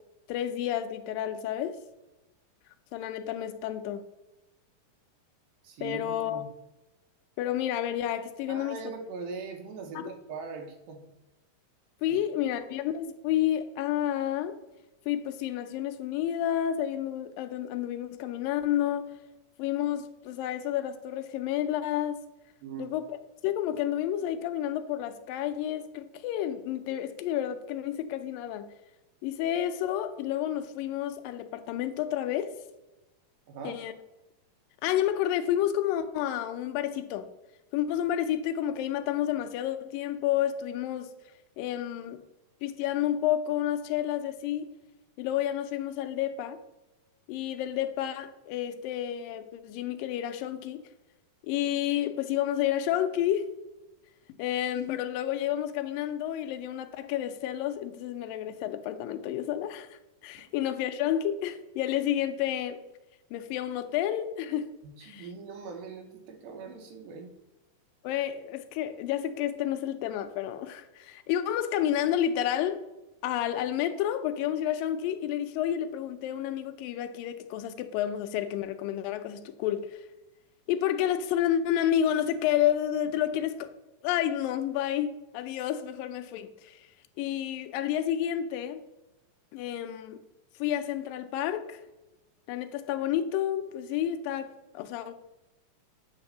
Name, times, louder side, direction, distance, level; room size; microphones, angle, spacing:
voice 1, 0.3-1.8 2.9-4.0 5.8-6.4 7.4-8.9 10.0-10.1 12.0-14.6 15.1-19.2 19.6-22.2 22.8-28.7 29.2-32.5 33.6-33.9 34.8-37.3 37.7-41.1 41.6-42.2 42.6-44.7 45.2-46.6 47.3-50.8 51.4-53.5 54.4-62.8 63.3-64.7 65.0-65.3 68.0-72.8 73.2-80.0 80.7-83.7 84.0-86.9 87.2-88.8 89.5-90.2 90.6-91.8 92.5-95.1, left 11 dB, 80° left, 2.2 m, -30 dB
voice 2, 5.6-6.4 8.5-11.0 12.4-12.5 22.6-22.9 33.5-33.8 60.4-60.5 64.8-67.3, right 5 dB, 80° right, 2.8 m, -41 dB
9.0 x 3.5 x 6.6 m
omnidirectional pair, 4.2 m